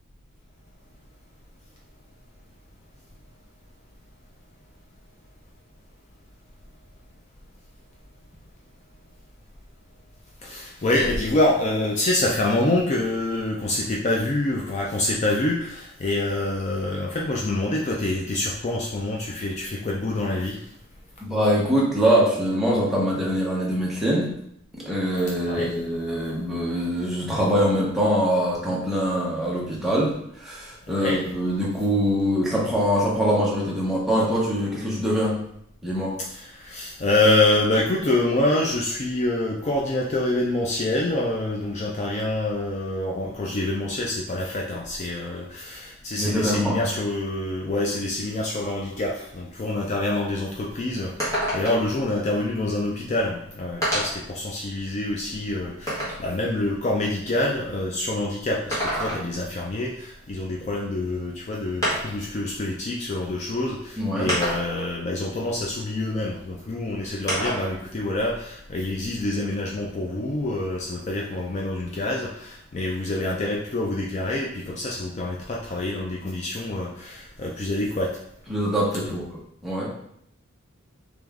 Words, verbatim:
Ouais, d'Ivoire, euh, tu sais, ça fait un moment que qu'on s'était pas vu, enfin, qu'on s'est pas vu. Et euh, en fait, moi, je me demandais, toi, t'es, t'es sur quoi en ce moment? Tu fais, tu fais quoi de beau dans la vie? Bah écoute, là actuellement j'entame ma dernière année de médecine. Ouais. Euh, bah, je travaille en même temps à temps plein à l'hôpital. Ouais. Euh, du coup, ça prend, ça prend la majorité de mon temps. Et toi, tu, qu'est-ce que tu deviens? Dis-moi. Euh, bah écoute, euh, moi je suis euh, coordinateur événementiel, euh, donc j'interviens, euh, alors, quand je dis événementiel, c'est pas la fête, hein, c'est euh, c'est c'est Les des séminaires événements. sur le, ouais, c'est des séminaires sur le handicap. Donc tu vois, on intervient dans des entreprises. D'ailleurs, le jour on est intervenu dans un hôpital, euh, ça, c'était pour sensibiliser aussi euh, bah, même le corps médical euh, sur le handicap, parce que tu vois, t'as des infirmiers, ils ont des problèmes de, tu vois, de troubles musculo-squelettiques, ce genre de choses. Et Ouais. euh, bah, ils ont tendance à s'oublier eux-mêmes. Donc nous, on essaie de leur dire, bah, écoutez, voilà, il existe des aménagements pour vous, euh, ça ne veut pas dire qu'on va vous mettre dans une case, mais vous avez intérêt plutôt à vous déclarer, et puis comme ça, ça vous permettra de travailler dans des conditions euh, euh, plus adéquates. Plus adapté pour. Ouais.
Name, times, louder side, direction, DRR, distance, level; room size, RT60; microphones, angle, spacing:
voice 1, 10.4-20.6 25.4-25.8 30.9-31.2 36.2-78.1 79.0-79.1, left 2 dB, 30° left, -2 dB, 0.4 m, -26 dB
voice 2, 21.2-24.3 24.8-35.4 35.8-36.2 46.2-46.8 64.0-64.3 78.5-79.9, equal, ahead, -6 dB, 0.8 m, -23 dB
sound 1, 51.2-51.9 53.0-53.1 53.8-54.3 54.9-56.3 58.5-59.5 61.0-61.1 61.8-62.3 63.3-63.4 64.3-64.9 67.3-67.8 68.1-69.2, equal, 15° left, 1.2 m, -28 dB
3.4 x 3.0 x 3.5 m, 0.73 s
head